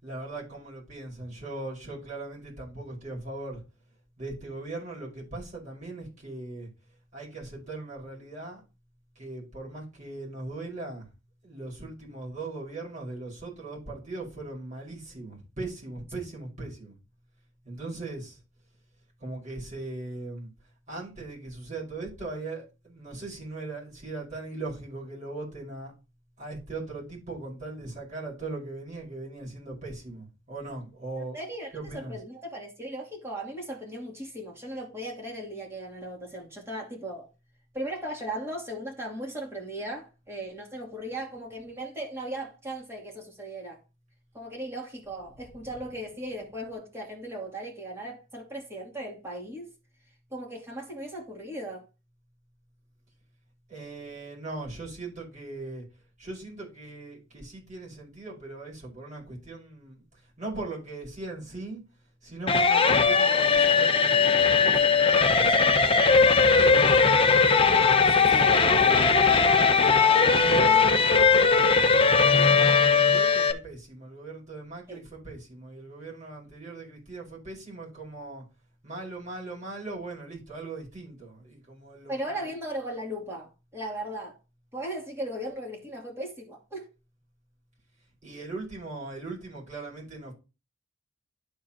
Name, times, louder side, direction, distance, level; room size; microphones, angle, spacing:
voice 1, 0.0-3.6 4.2-6.7 7.1-8.6 9.1-11.0 11.4-16.9 17.6-18.4 19.2-20.5 20.9-25.9 26.4-31.4 31.7-32.1 41.6-41.7 45.3-46.3 53.7-55.8 56.2-60.0 60.4-61.8 62.2-66.8 67.9-68.4 68.7-69.3 69.7-70.9 71.2-78.4 78.8-82.5 88.2-90.3, right 2 dB, 40° right, 5.1 m, -39 dB
voice 2, 31.2-37.3 37.7-43.8 44.3-49.7 50.3-51.8 68.3-69.1 74.9-75.0 82.1-84.4 84.7-86.9, right 1 dB, 15° right, 2.7 m, -37 dB
sound 1, 62.5-73.5, left 5 dB, 25° left, 0.7 m, -20 dB
12.5 x 4.7 x 2.9 m
head